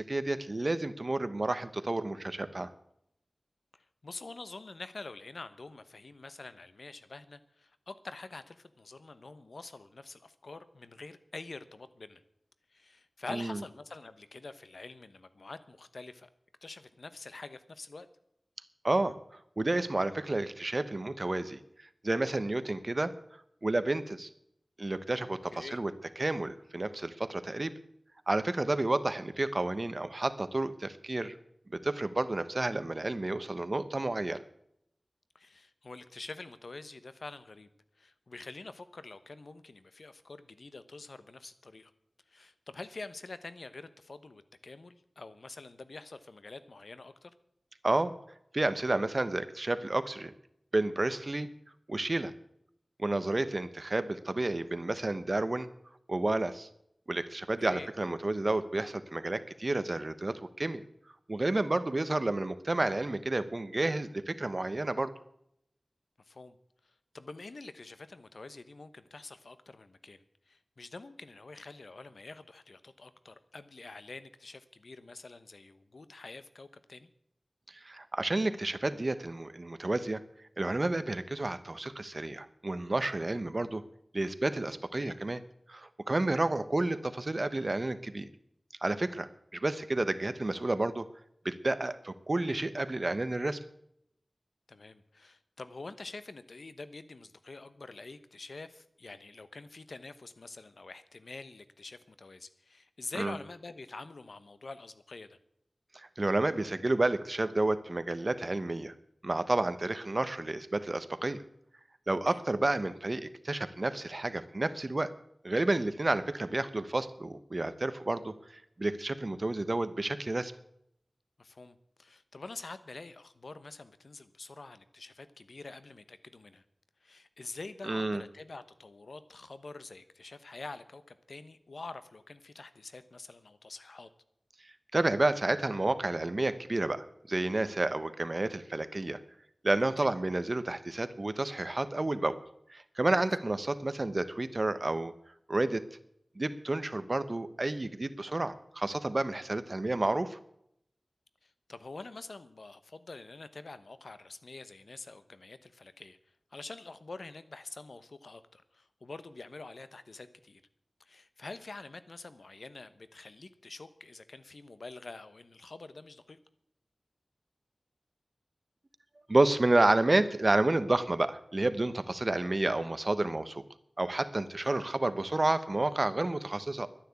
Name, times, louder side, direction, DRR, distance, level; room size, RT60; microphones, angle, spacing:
voice 1, 0.0-2.7 13.3-13.6 18.8-19.2 19.6-24.3 24.8-25.9 26.2-27.7 28.3-31.4 31.8-34.4 47.8-48.1 48.5-50.3 50.7-51.5 51.9-52.3 53.0-55.7 56.1-56.7 57.1-60.8 61.3-65.1 77.7-80.2 80.6-83.8 84.1-85.4 85.7-88.3 88.8-91.1 91.4-93.6 103.1-103.3 105.9-108.9 109.2-111.4 112.1-115.1 115.4-120.5 127.8-128.2 134.9-139.2 139.6-142.4 142.7-145.1 145.5-145.8 146.3-150.4 169.3-173.6 174.0-176.9, right 2 dB, 50° right, 12 dB, 1.1 m, -30 dB
voice 2, 3.7-12.2 12.7-16.3 16.6-18.1 25.5-25.8 35.3-37.7 38.0-41.9 42.3-47.3 57.6-57.9 66.2-66.6 66.8-77.1 85.0-85.1 94.7-105.4 112.3-112.4 121.4-126.6 127.0-134.1 140.0-140.1 143.4-143.5 151.4-156.2 156.5-160.6 161.0-166.4 174.6-174.8, left 3 dB, 85° left, 13 dB, 1.0 m, -46 dB
12.0 x 10.0 x 8.3 m, 0.74 s
wide cardioid pair, 50°, 0 cm